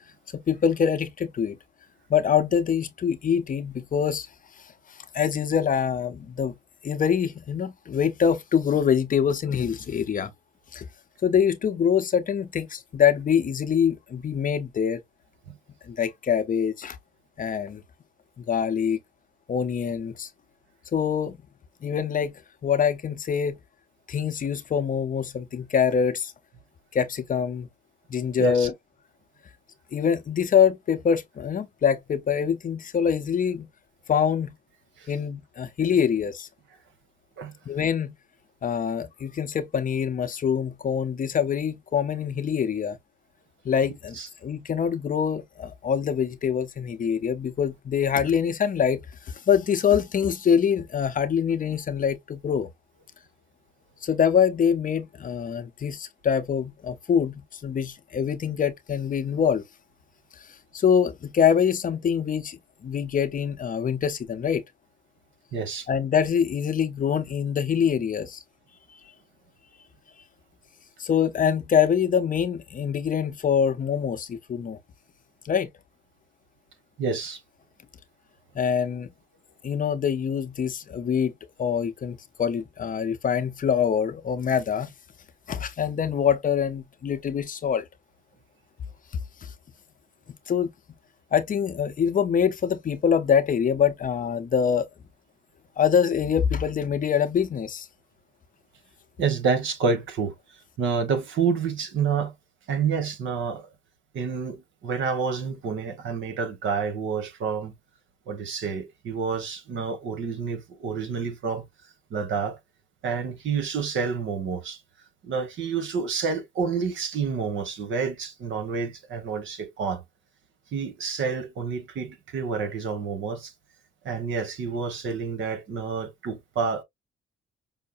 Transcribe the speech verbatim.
so people get addicted to it. But out there they used to eat it because, as usual, uh, the it's very, you know, very tough to grow vegetables in hills area. So they used to grow certain things that be easily be made there, like cabbage and garlic, onions. So even like what I can say, things used for momo, something carrots, capsicum, Yes. ginger. Even these are peppers, you know, black pepper. Everything these all are easily found in uh, hilly areas. Even uh, you can say paneer, mushroom, corn. These are very common in hilly area. Like uh, you cannot grow uh, all the vegetables in hilly area because they hardly any sunlight. But these all things really uh, hardly need any sunlight to grow. So that why they made uh, this type of uh, food, so which everything that can be involved. So the cabbage is something which we get in uh, winter season, right? Yes. And that is easily grown in the hilly areas. So and cabbage is the main ingredient for momos, if you know, right? Yes. And you know they use this wheat, or you can call it uh, refined flour or maida, and then water and little bit salt. So I think uh, it was made for the people of that area, but uh, the other area people they made it at a business. Yes, that's quite true. Now, the food which now, and yes, now in when I was in Pune, I met a guy who was from, what do you say? He was now originally originally from Ladakh, and he used to sell momos. Now he used to sell only steam momos, veg, non-veg, and what do you say, corn. He sell only three three varieties of momos, and yes, he was selling that uh, tuppa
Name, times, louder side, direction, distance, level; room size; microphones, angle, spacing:
voice 1, 0.5-1.6 2.1-4.3 4.9-6.5 6.8-10.3 10.7-10.9 11.2-15.0 15.9-17.0 17.4-17.8 18.4-19.0 19.5-20.3 20.9-21.4 21.8-22.3 22.6-23.6 24.1-26.3 26.9-27.7 28.1-28.7 29.9-33.7 34.1-34.5 35.1-36.5 37.7-38.1 38.6-43.0 43.6-52.7 54.0-59.6 60.4-60.5 60.7-64.6 65.9-68.4 71.0-74.8 75.4-75.7 78.5-79.1 79.6-81.3 81.6-84.9 85.5-87.8 89.4-89.5 90.5-90.7 91.3-94.8 95.8-97.9, left 7 dB, 45° left, 0.7 m, -24 dB
voice 2, 65.5-65.9 77.0-77.4 99.2-100.3 100.8-102.3 102.7-103.7 104.1-107.7 108.3-111.7 112.1-112.6 113.0-114.8 115.2-120.0 120.7-123.5 124.0-126.8, right 5 dB, 75° right, 1.3 m, -28 dB
5.6 x 2.0 x 2.5 m
cardioid pair, 90°, 20 cm